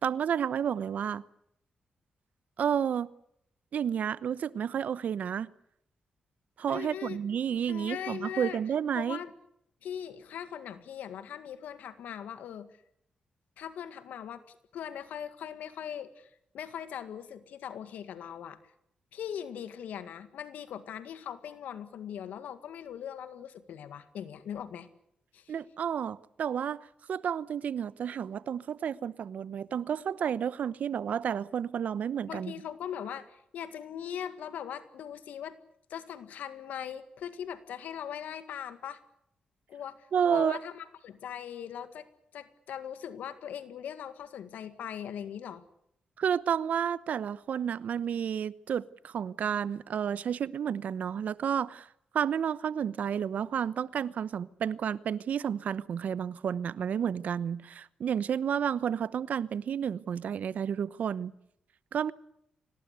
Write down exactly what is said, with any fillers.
ตองก็จะทักไปบอกเลยว่าเอออย่างเงี้ยรู้สึกไม่ค่อยโอเคนะเพราะเหตุผอืมอืมลอย่างนี้อย่างนี้อย่างนี้ขอมาคุยง่ายมากกันได้ไหมเพราะว่าพี่แค่คนอย่างพี่อ่ะแล้วถ้ามีเพื่อนทักมาว่าเออถ้าเพื่อนทักมาว่าพี่เพื่อนไม่ค่อยค่อยไม่ค่อยไม่ค่อยจะรู้สึกที่จะโอเคกับเราอ่ะพี่ยินดีเคลียร์นะมันดีกว่าการที่เขาไปงอนคนเดียวแล้วเราก็ไม่รู้เรื่องแล้วเรารู้สึกเป็นไรวะอย่างเงี้ยนึกออกไหมนึกออกแต่ว่าคือตองจริงๆอ่ะจะถามว่าตองเข้าใจคนฝั่งโน้นไหมตองก็เข้าใจด้วยความที่แบบว่าแต่ละคนคนเราไม่เหมือนกันบางทีเขาก็แบบว่าอยากจะเงียบแล้วแบบว่าดูซิว่าจะสำคัญไหมเพื่อที่แบบจะให้เราไว้ไล่ตามปะ กลัวเกลัวว่าถ้าออ มาเปิดใจแล้วจะจะจะรู้สึกว่าตัวเองดูเรียกเราเข้าสนใจไปอะไรอย่างนี้เหรอคือต้องว่าแต่ละคนน่ะมันมีจุดของการเอ่อใช้ชีวิตไม่เหมือนกันเนาะแล้วก็ความเรียกร้องความสนใจหรือว่าความต้องการความสำเป็นความเป็นที่สำคัญของใครบางคนน่ะมันไม่เหมือนกันอย่างเช่นว่าบางคนเขาต้องการเป็นที่หนึ่งของใจในใจทุกๆคนก็มี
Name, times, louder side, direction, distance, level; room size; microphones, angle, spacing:
voice 1, 0.0-1.2 2.6-3.1 3.7-5.5 6.6-9.2 25.5-32.5 40.1-40.6 46.2-51.9 52.1-61.3 61.9-62.1, right 8 dB, 70° right, 0.9 m, -31 dB
voice 2, 6.7-7.2 7.7-8.6 8.9-9.3 9.8-12.8 13.6-18.6 19.1-24.9 25.3-25.5 32.3-35.6 35.9-39.0 39.7-42.1 42.3-45.6, left 9 dB, 80° left, 1.9 m, -40 dB
25.0 x 19.0 x 8.2 m
supercardioid pair, 50°, 3 cm